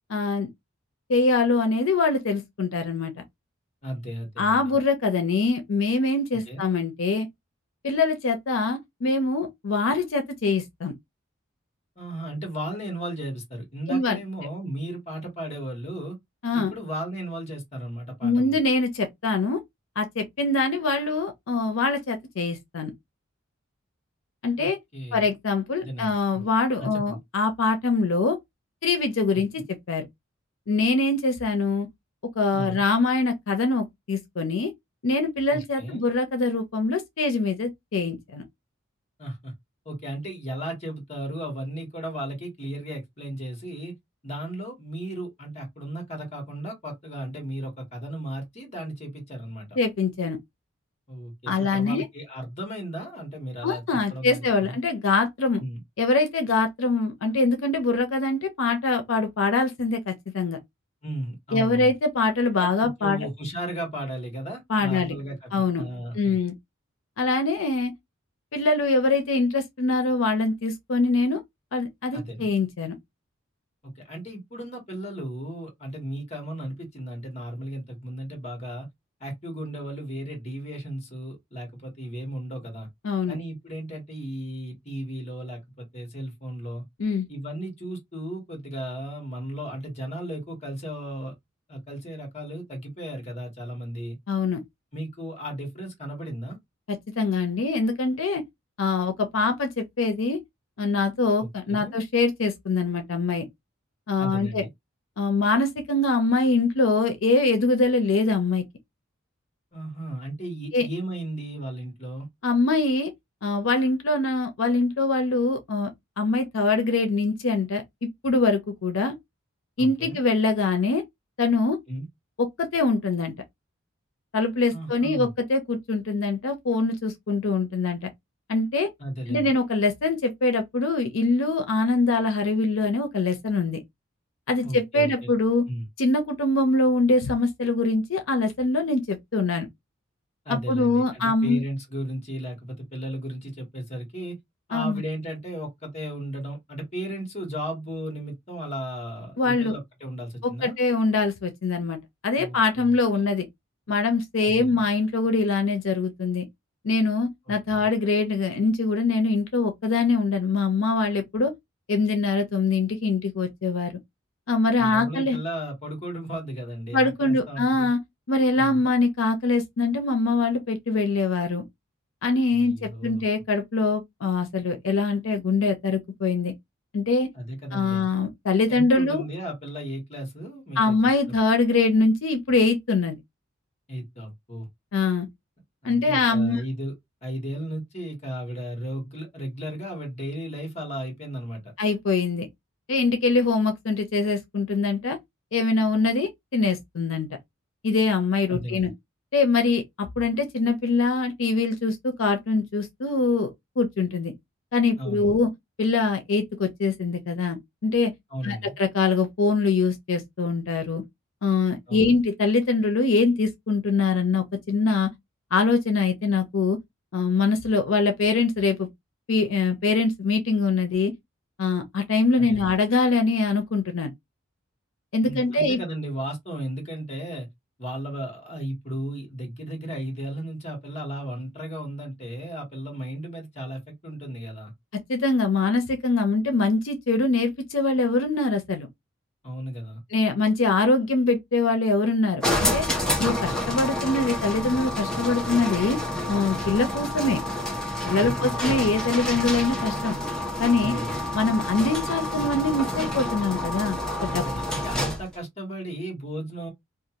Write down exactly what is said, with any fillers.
ఆహ్, చేయాలో అనేది వాళ్ళు తెలుసుకుంటారనమాట. అదే. ఆ అదేనండి. బుర్రకథని మేమేం ఓకే. చేస్తామంటే, పిల్లల చేత మేము వారి చేత చేయిస్తాం. ఆహా! అంటే వాళ్ళని ఇన్వాల్వ్ చేపిస్తారు. ఇన్వాల్వ్ ఇందాకనేమో చే మీరు పాట పాడేవాళ్ళు, ఆ! ఇప్పుడు వాళ్ళని ఇన్వాల్వ్ చేస్తారనమాట పాటల్లో. ముందు నేను చెప్తాను. ఆ చెప్పిన దాన్ని వాళ్ళు ఆహ్, వాళ్ళ చేత చేయిస్తాను. అంటే ఓకే. ఫర్ ఎగ్జాంపుల్ అదేనండి. ఆహ్, హ్మ్. వాడు ఆ! ఆహ్, చెప్పండి. ఆ పాఠంలో త్రి విద్య గురించి ఓకే. చెప్పారు. నేనేం చేశాను, ఒక హ్మ్. రామాయణ కథను తీసుకొని, నేను పిల్లల చేత ఓకే. బుర్రకథ రూపంలో స్టేజ్ మీద చేయించాను. ఆహా! ఓకే. అంటే ఎలా చెబుతారు అవన్నీ కూడా వాళ్ళకి క్లియర్‌గా ఎక్స్‌ప్లెయిన్ చేసి, దానిలో మీరు అంటే అక్కడున్న కథ కాకుండా కొత్తగా అంటే మీరొక కథను మార్చి దాన్ని చేపిచ్చారనమాట. చేపించాను. ఓకే. సూపర్. అలానే వాళ్ళకి అర్థమైందా? అంటే మీరలా ఆ! చెప్పడం గాని చేసేవాళ్ళు. హ్మ్. అంటే గాత్రము హ్మ్. ఎవరైతే గాత్రం అంటే ఎందుకంటే బుర్రకథ అంటే పాట వాడు పాడాల్సిందే ఖచ్చితంగా. హ్మ్. అవునవును. ఎవరైతే పాటలు అది బాగా కొంచెం పాడ హుషారుగా పాడాలి గదా! పాడాలి. నార్మల్‌గా కాకుండా. అవును. ఆ! అది. హ్మ్. అలానే పిల్లలు ఎవరైతే ఇంట్రెస్ట్ ఉన్నారో వాళ్ళని తీసుకొని నేను అది అది అదేనండి. చేయించాను. ఓకే. అంటే ఇప్పుడున్న పిల్లలు అంటే మీకేమన్నా అనిపిచ్చిందా? అంటే నార్మల్‌గా ఇంతకుముందంటే బాగా యాక్టివ్‌గా ఉండేవాళ్ళు. వేరే డీవియేషన్స్ లేకపోతే ఇవేమి ఉండవు కదా! అవును. కానీ ఇప్పుడేంటంటే ఈ టీవీలో లేకపోతే సెల్ ఫోన్‌లో హ్మ్. ఇవన్నీ చూస్తూ కొద్దిగా మనలో అంటే జనాల్లో ఎక్కువ కలిసే ఆహ్, కలిసే రకాలు తగ్గిపోయారు కదా! చాలామంది. అవును. మీకు ఆ డిఫరెన్స్ కనపడిందా? ఖచ్చితంగా అండి. ఎందుకంటే ఆహ్, ఒక పాప చెప్పేది ఆహ్, నాతో ఓకే. నాతో షేర్ చేసుకుందనమాట అమ్మాయి. ఆహ్, అంటే అదేనండి. ఆహ్, మానసికంగా అమ్మాయి ఇంట్లో ఏ ఎదుగుదల లేదు అమ్మాయికి. ఆహా! అంటే ఏ ఏ ఏమైంది వాళ్ళ ఇంట్లో? ఆ అమ్మాయి ఆహ్, వాళ్ళ ఇంట్లోన వాళ్ళ ఇంట్లో వాళ్ళు ఆహ్, అమ్మాయి థర్డ్ గ్రేడ్ నుంచి అంట ఇప్పుడు వరకు కూడా ఓకే. ఇంటికి వెళ్ళగానే తను హ్మ్. ఒక్కతే ఉంటుందంట. తలుపులేసుకొని ఆహా! ఒక్కతే కూర్చుంటుందంట. ఫోన్‌లు చూసుకుంటూ ఉంటుందంట. అంటే, అంటే అదేలెండి. నేను ఒక లెసన్ చెప్పేటప్పుడు 'ఇల్లు ఆనందాల హరివిల్లు' అని ఒక లెసన్ ఉంది. అది ఓకే. ఓకే. చెప్పేటప్పుడు హ్మ్. చిన్న కుటుంబంలో ఉండే సమస్యల గురించి ఆ లెసన్‌లో నేను చెప్తున్నాను. అప్పుడు అదేలెండి. అంటే అమ్ పేరెంట్స్ గురించి, లేకపోతే పిల్లల గురించి చెప్పేసరికి ఆ! ఆవిడేంటంటే ఒక్కతే ఉండడం అంటే పేరెంట్స్ జాబు నిమిత్తం అలా వాళ్ళు ఇంటిల్లో ఒక్కటే ఉండాల్సొచ్చిందా? ఒక్కటే ఉండాల్సి వచ్చిందనమాట. అదే ఓకే. పాఠంలో ఓకే. ఉన్నది. మేడం సేమ్ మా అదేనండి. ఇంట్లో గూడా ఇలానే జరుగుతుంది. నేను నా ఓకే. థర్డ్ గ్రేడ్ గ నుంచి గూడా నేను ఇంట్లో ఒక్కదాన్నే ఉండను. మా అమ్మ వాళ్ళెప్పుడో ఎనిమిదిన్నర, తొమ్మిదికి ఇంటికి వచ్చేవారు. ఆ! మరి ఈలోగానే ఈ ఆకలి పిల్ల పడుకోవడం పోద్ది గదండీ! పడుకుండు ఆకలేస్తా ఆ! ఉంటది. "మరెలా హ్మ్. అమ్మా నీకు ఆకలేస్తుందంటే" మా అమ్మ వాళ్ళు పెట్టి వెళ్ళేవారు. అని అయ్యో! చెప్తుంటే కడుపులో ఆహ్, అసలు ఎలా అంటే గుండె తరుక్కుపోయింది. అంటే అదే కదండీ! ఆహ్, తల్లిదండ్రులు ఎంతుంటుంది ఆ పిల్ల ఏ క్లాసు ఆ మీకు అమ్మాయి చెప్పినప్పుడు? థర్డ్ గ్రేడ్ నుంచి ఇప్పుడు ఎయిత్ ఉన్నది. ఎయిత్ అబ్బో! ఆ! అంటే అంటే ఆ ఒక అమ్మ ఐదు, ఐదు ఏళ్ల నుంచి ఇక ఆవిడ రెగ్యుల రెగ్యులర్‌గా ఆవిడ డైలీ లైఫ్ అలా అయిపోయిందనమాట. అయిపోయింది. అంటే ఇంటికెళ్ళి హోమ్ వర్క్స్ ఉంటే చేసేసుకుంటుందంట. ఏమైనా ఉన్నది తినేస్తుందంట. ఇదే అమ్మాయి రొటీన్. అదేనండి. అంటే మరి అప్పుడంటే చిన్న పిల్ల టీవీలు చూస్తూ, కార్టూన్ చూస్తూ కూర్చుంటుంది. కానీ ఇప్పుడు అవును. పిల్ల ఎయిత్‌కొచ్చేసింది కదా! అంటే ఆహ్, అవునండి. రకరకాలుగా ఫోన్‌లు యూజ్ చేస్తూ ఉంటారు. ఆహ్, అవును. ఏంటి తల్లిదండ్రులు ఏం తీసుకుంటున్నారన్న ఒక చిన్న ఆలోచన అయితే నాకు ఆహ్, మనసులో వాళ్ళ పేరెంట్స్ రేపు పి ఆహ్, పేరెంట్స్ మీటింగ్ ఉన్నది. ఆ! ఆ టైంలో నేను అదేనండి. అడగాలని అనుకుంటున్నాను. హ్మ్. ఎందుకంటే అంతే ఇప్ కదండీ వాస్తవం. ఎందుకంటే వాళ్ళ వ ఆహ్, ఇప్పుడు దగ్గర దగ్గర ఐదు ఏళ్ల నుంచి ఆ పిల్ల అలా ఒంటరిగా ఉందంటే, ఆ పిల్ల మైండ్ మీద చాలా ఎఫెక్ట్ ఉంటుంది గదా! ఖచ్చితంగా మానసికంగా అంటే మంచి, చెడు నేర్పించేవాళ్ళు ఎవరున్నారసలు? అవును గదా! నే మంచి ఆరోగ్యం పెట్టేవాళ్ళు ఎవరున్నారు? అంటే ఇప్పుడు కష్టపడుతున్నది తల్లిదండ్రులు కష్టపడుతున్నది ఆహ్, పిల్ల కోసమే. పిల్లల కోసమే ఏ తల్లిదండ్రులైనా కష్టం. కానీ అవును. మనం అందించాల్సినవన్నీ మిస్ అయిపోతున్నాం కదా! ఒక డబ్ అంటే అంత కష్టపడి భోజనం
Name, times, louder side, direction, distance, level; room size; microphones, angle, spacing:
voice 1, 0.1-0.5 1.1-3.1 4.4-7.3 7.8-10.9 13.9-14.2 16.4-16.7 18.2-19.6 20.0-22.9 24.4-24.8 25.1-28.4 28.8-29.6 29.9-30.1 30.7-31.9 32.4-34.7 35.0-38.4 49.8-50.4 51.5-52.0 53.6-55.6 56.0-60.6 61.5-63.3 64.7-65.2 65.5-65.8 66.1-66.5 67.2-67.9 68.5-71.4 71.7-73.0 83.0-83.4 87.0-87.3 94.3-94.6 97.2-98.4 98.8-100.4 100.8-103.5 104.1-104.6 105.2-108.6 110.7-110.9 112.4-113.1 113.4-115.9 116.2-117.8 118.2-119.1 119.8-121.0 121.4-121.8 122.4-123.3 124.3-128.1 128.5-128.9 129.3-133.8 134.5-135.6 136.0-139.7 140.5-141.6 144.7-145.0 149.4-149.7 150.6-153.5 153.9-156.5 156.8-161.5 161.9-163.9 164.5-165.4 166.9-168.0 168.3-171.6 172.2-176.5 176.9-177.3 177.7-179.2 180.8-183.2 184.9-185.3 185.8-186.6 191.8-192.5 192.9-195.2 195.5-197.3 197.8-198.9 199.3-204.3 204.7-205.5 205.8-208.1 208.4-211.0 211.4-215.1 215.5-216.8 217.1-218.9 219.3-221.1 221.6-224.1 225.1-225.8 235.1-238.9 240.1-242.9 243.2-246.0 246.3-247.4 248.0-250.2 250.6-251.0 251.3-254.4, left 3 dB, 90° left, 0.5 m, -23 dB
voice 2, 3.8-4.7 6.5-6.6 12.0-16.2 16.5-18.6 24.6-25.2 25.8-26.4 26.8-27.2 29.6-29.7 32.5-32.8 35.5-36.0 39.2-39.5 39.8-43.9 44.2-49.7 51.1-54.8 55.6-55.8 61.0-61.9 62.6-66.4 72.1-72.5 73.8-78.9 79.2-82.9 83.3-86.8 87.3-91.3 91.7-94.2 94.9-96.6 101.4-101.9 104.2-104.7 109.7-112.3 119.8-120.2 121.9-122.1 124.7-125.3 129.0-129.5 134.6-135.3 135.7-135.8 140.4-144.4 144.7-150.8 152.4-152.9 154.4-154.8 157.7-157.9 164.8-167.9 168.6-168.8 172.5-173.2 177.3-178.1 178.7-181.0 181.3-181.4 183.9-184.7 185.8-186.9 187.2-191.7 198.5-198.9 205.0-205.4 208.3-208.7 211.9-212.1 222.4-222.7 225.2-227.5 227.8-234.7 239.4-240.0 248.2-248.6 250.8-251.1 254.2-256.7, right 1 dB, 35° left, 1.2 m, -35 dB
sound 1, 242.4-255.3, left 1 dB, 5° left, 0.7 m, -29 dB
2.5 x 2.3 x 2.8 m
head